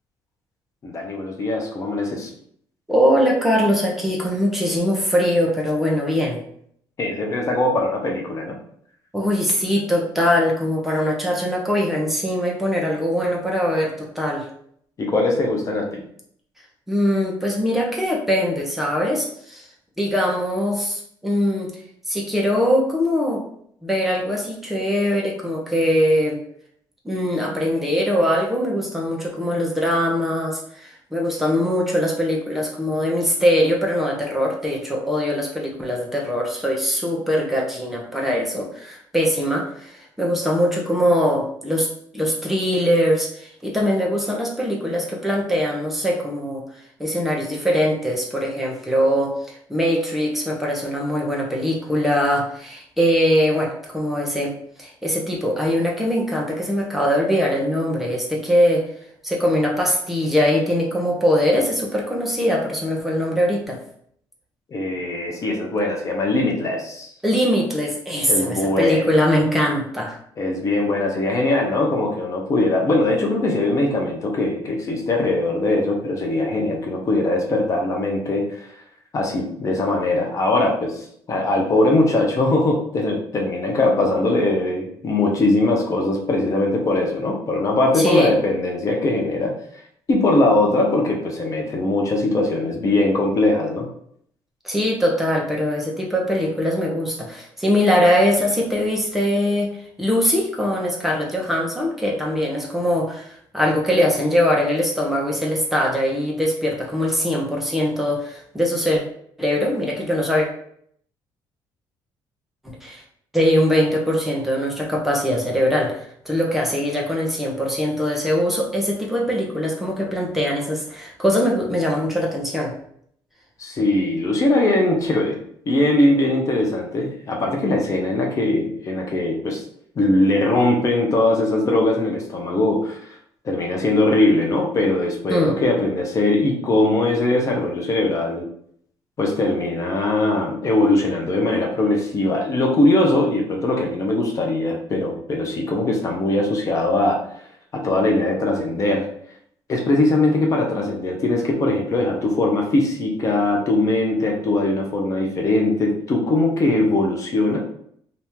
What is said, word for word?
Dani, buenos días, ¿cómo amaneces? Hola Carlos, aquí con muchísimo frío, pero bueno, bien. Ese frío está como para una película, ¿no? Uy, sí, total, como para no echarse una cobija encima y poner algo bueno para ver, total. ¿Y cuáles te gustan a ti? Mm, pues mira que depende, ¿sabes? Digamos, mm, si quiero como ver algo así chévere, como que mm, aprender o algo, me gustan mucho como los dramas, me gustan mucho las películas como de misterio, pero no de terror. De hecho, odio las películas de terror, soy súper gallina para eso, pésima. Me gusta mucho como los, los thrillers y también me gustan las películas que plantean, no sé, como escenarios diferentes. Por ejemplo, Matrix me parece una muy buena película. Eh, bueno, como ese, ese tipo. Hay una que me encanta que se me acaba de olvidar el nombre. Este que se come una pastilla y tiene como poderes. Es súper conocida, pero se me fue el nombre ahorita. Eh, sí, esa es buena, se llama Limitless. Limitless, Es eso, esa película me buena, encanta. es bien buena, sería genial, ¿no? Como que uno pudiera, bueno, de hecho creo que sí hay un medicamento que, que existe alrededor de eso, pero sería genial que uno pudiera despertar la mente así, de esa manera. Ahora, pues, a- al pobre muchacho te- termina acá pasándole muchísimas cosas precisamente por eso, ¿no? Por una parte, por la Sí. dependencia que genera y por la otra, porque pues se mete en muchas situaciones bien complejas, ¿no? Sí, total, pero ese tipo de películas me gusta. Similar a esa, si te viste Lucy con Scarlett Johansson, que también es como algo que le hacen llevar en el estómago y se le estalla y despierta como el cien por ciento de su cerebro. Mira que yo no sabía de un veinte por ciento de nuestra capacidad cerebral. Entonces lo que hace ella con el cien por ciento de ese uso, ese tipo de películas como que plantean esas cosas me, me llaman mucho la atención. Sí, Lucy era bien chévere, bien, bien, bien interesante. Aparte que la escena en la que, en la que pues, le rompen todas esas drogas en el estómago termina siendo horrible, ¿no? Pero después lo que Mm. aprende a hacer y cómo ese desarrollo cerebral pues termina evolucionando de manera progresiva. Lo curioso, y de pronto lo que a mí no me gustaría, pero, pero sí como que está muy asociado a, a toda la idea de trascender, es precisamente que para trascender tienes que, por ejemplo, dejar tu forma física, tu mente actúa de una forma diferente, tú como que evoluciona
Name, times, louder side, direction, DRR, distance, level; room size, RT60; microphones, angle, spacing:
voice 1, 0.8-2.3 7.0-8.5 15.0-16.0 64.7-67.1 68.3-69.1 70.4-78.4 79.1-89.5 90.1-93.9 123.6-125.4 125.7-129.6 130.0-133.0 133.4-138.5 139.2-147.2 147.7-149.1 149.7-157.6, left 2 dB, 40° left, 1 dB, 0.8 m, -21 dB
voice 2, 2.9-6.4 9.1-14.4 16.9-19.6 20.0-21.7 22.1-23.4 23.8-26.4 27.0-41.9 42.1-46.6 47.0-49.3 49.7-54.5 54.8-58.8 59.2-63.8 67.2-70.2 87.9-88.3 94.6-99.7 100.0-109.0 109.4-110.5 112.8-113.0 113.3-115.9 116.2-122.7 135.3-135.6, equal, 5° right, -2 dB, 0.9 m, -21 dB
2.9 x 2.7 x 3.5 m, 0.65 s
cardioid pair, 120°, 9 cm